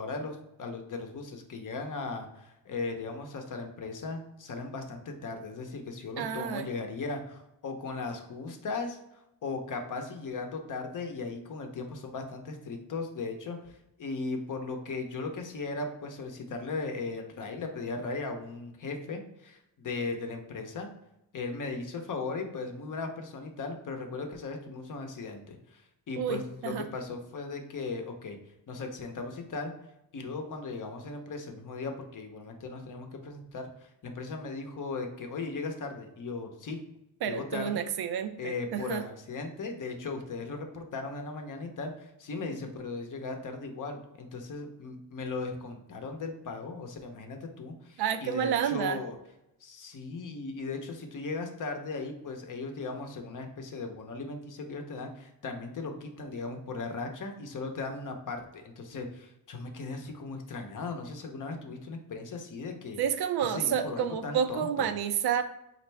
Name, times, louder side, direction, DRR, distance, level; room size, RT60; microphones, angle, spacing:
voice 1, 0.0-9.0 9.4-20.9 21.3-28.4 28.7-29.7 30.1-36.8 37.2-37.8 38.4-49.2 49.6-63.0 63.4-64.9, left 3 dB, 50° left, 4 dB, 0.7 m, -37 dB
voice 2, 6.2-6.7 26.2-26.8 37.2-39.0 48.0-49.0 63.0-65.4, right 8 dB, 75° right, 9 dB, 0.5 m, -30 dB
4.2 x 2.5 x 3.2 m, 0.87 s
cardioid pair, 110°, 39 cm